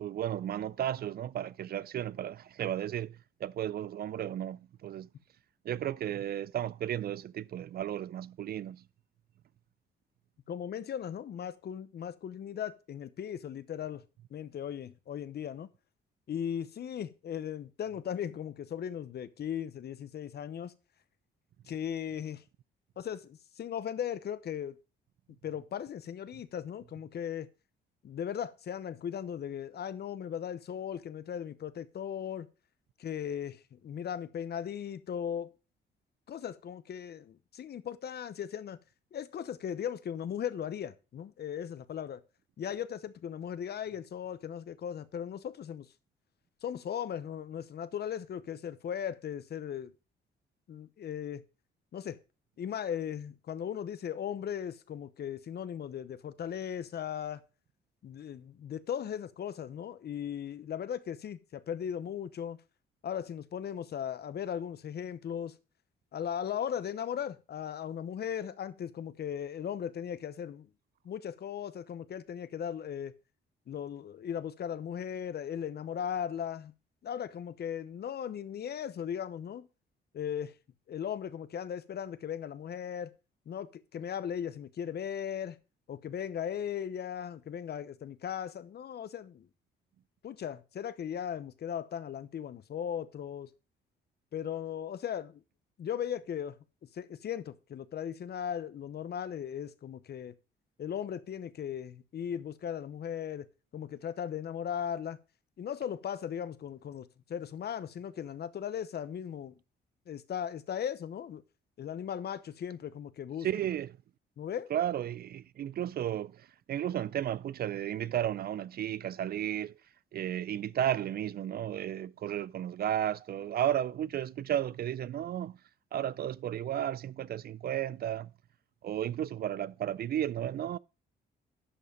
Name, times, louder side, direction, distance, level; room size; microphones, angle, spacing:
voice 1, 0.0-5.1 5.6-8.8 113.4-113.9 114.7-119.8 120.1-125.6 125.9-128.3 128.8-130.8, right 11 dB, 50° right, 0.4 m, -33 dB
voice 2, 10.5-14.0 14.3-15.7 16.3-20.7 21.7-22.4 23.0-24.7 25.4-27.5 28.0-32.5 33.0-35.5 36.3-38.8 39.1-42.2 42.6-45.9 46.6-49.9 50.7-51.4 51.9-52.2 52.6-57.4 58.0-62.6 63.0-65.5 66.1-70.7 71.0-73.1 73.7-76.7 77.0-79.7 80.1-80.5 80.9-83.1 83.5-85.6 85.9-89.5 90.2-93.5 94.3-95.4 95.8-96.6 96.9-100.3 100.8-103.5 103.7-105.2 105.6-109.5 110.1-111.4 111.8-113.5 114.4-114.7, left 9 dB, 55° left, 0.9 m, -37 dB
11.0 x 5.5 x 5.1 m
cardioid pair, 90°, 20 cm